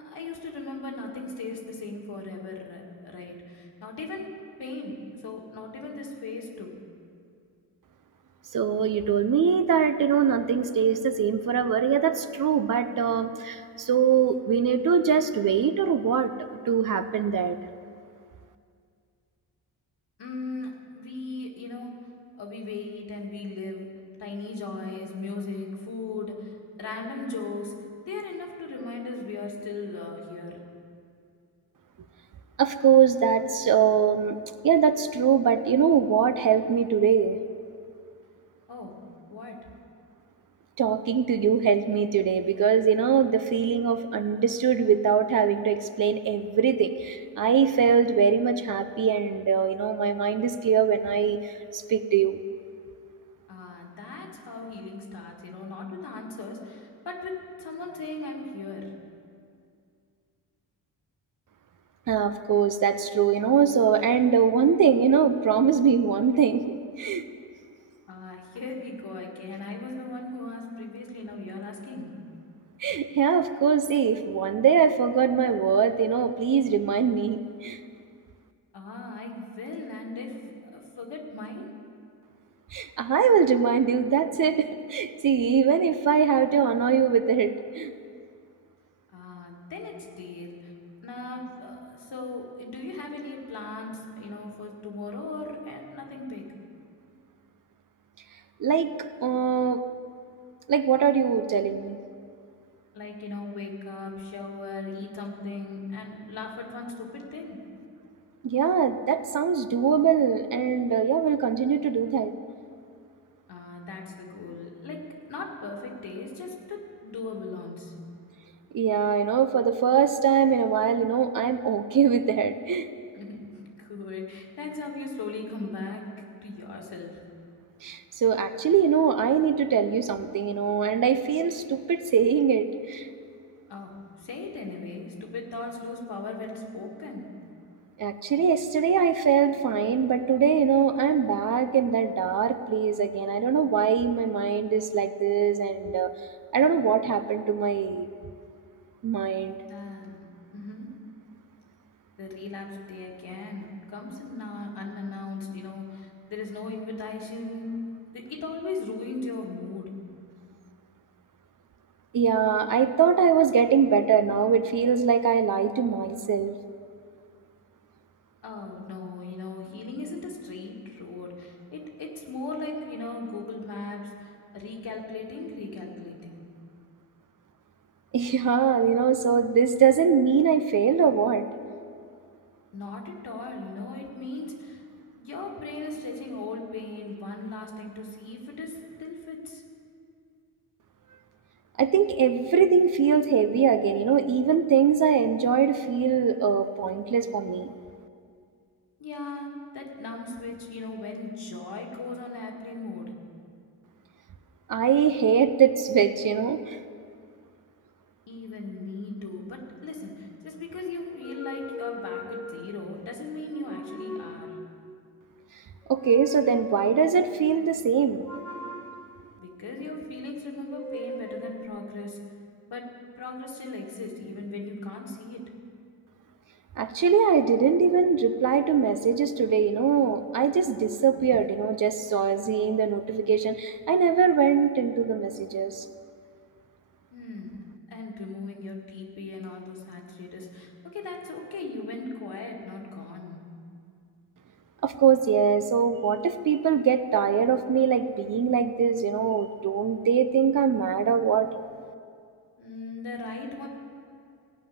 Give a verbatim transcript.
I used to remember nothing stays the same forever, ri- right? Not even pain. So, not even this phase too. So you told me that you know nothing stays the same forever. Yeah, that's true. But uh, so we need to just wait or what to happen that? Mm, we, you know, uh, we wait and we live. Tiny joys, music, food, random jokes. They are enough to remind us we are still uh, here. Of course, that's um, yeah, that's true. But you know what helped me today? Oh, what? Talking to you helped me today because you know the feeling of understood without having to explain everything. I felt very much happy, and uh, you know my mind is clear when I speak to you. Uh, that's how healing starts, you know, not with answers, but with someone saying, I'm here. Uh, of course, that's true. You know, so and uh, one thing, you know, promise me one thing. Uh, here we go again. I was the one who asked previously, now you're asking. Yeah, of course. See, if one day I forgot my worth, you know, please remind me. Ah, I will. And if uh, forget mine, I will remind you. That's it. See, even if I have to annoy you with it. uh, then it's deal. Now, uh, so do you have any plans, you know, for tomorrow or uh, nothing big? Like, uh, like what are you telling me? Like, you know, wake up, shower, eat something, and laugh at one stupid thing. Yeah, that sounds doable, and uh, yeah, we'll continue to do that. Uh, that's the goal. Like, not perfect days, just the doable ones. Yeah, you know, for the first time in a while, you know, I'm okay with that. Good. That's how you slowly come back to yourself. So actually, you know, I need to tell you something, you know, and I feel stupid saying it. Oh, say it anyway. Stupid thoughts lose power when spoken. Actually, yesterday I felt fine, but today, you know, I'm back in that dark place again. I don't know why my mind is like this, and uh, I don't know what happened to my mind. The, hmm the relapse day again comes in now unannounced. You know, there is no invitation. It it always ruins your mood. Yeah, I thought I was getting better. Now it feels like I lie to myself. Oh no, you know, healing isn't a straight road. It it's more like, you know, Google Maps recalculating, recalculating. Yeah, you know, so this doesn't mean I failed or what? Not at all, you know, it means your brain is stretching old pain one last time to see if it is still fits. I think everything feels heavy again, you know, even things I enjoyed feel uh, pointless for me. Yeah, that numb switch, you know, when joy goes on airplane mode. I hate that switch, you know. Even me too. But listen, just because you feel like you're back at zero doesn't mean you actually are. Okay, so then why does it feel the same? Because your feelings remember pain better than progress. But progress still exists even when you can't see it. Actually, I didn't even reply to messages today, you know. I just disappeared, you know, just saw seeing the notification. I never went into the messages. Hmm. And removing your T P and all those sad status. Okay, that's okay. You went quiet, not gone. Of course, yeah. So, what if people get tired of me like being like this, you know? Don't they think I'm mad or what? Mm, the right one.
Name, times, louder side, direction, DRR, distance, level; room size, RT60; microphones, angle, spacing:
voice 1, 0.0-4.3 4.6-6.7 20.2-21.9 22.4-23.9 24.2-27.7 28.1-30.6 38.7-39.0 39.3-39.6 53.5-57.3 57.6-58.9 68.1-72.1 78.7-81.7 89.1-90.7 91.0-96.5 102.9-107.6 113.5-115.0 115.3-117.9 123.1-123.5 123.8-126.1 126.4-127.2 133.7-137.3 149.6-150.9 152.2-157.7 158.1-159.9 168.4-176.4 182.7-184.8 185.1-189.6 199.0-203.1 208.3-214.5 219.4-222.2 222.6-222.9 223.2-225.5 237.1-237.5 237.9-243.4 252.6-253.7, left 3 dB, 75° left, 0 dB, 2.0 m, -37 dB
voice 2, 8.5-16.3 16.7-17.6 32.6-34.4 34.6-37.4 40.8-52.4 62.1-67.2 72.8-77.8 82.7-87.9 98.6-99.8 100.7-102.0 108.4-112.3 118.7-122.9 127.8-133.1 138.0-146.1 146.5-148.1 149.0-149.6 162.1-166.6 178.1-181.5 191.8-197.7 204.7-206.8 215.9-218.3 226.8-235.8 244.8-251.5, right 7 dB, 50° right, 11 dB, 0.7 m, -22 dB
sound 1, 211.1-212.9 213.6-214.9 215.8-217.2 218.3-220.1 220.7-221.7, left 1 dB, 5° left, 1.2 m, -39 dB
15.5 x 5.5 x 9.4 m, 2.3 s
cardioid pair, 85°, 40 cm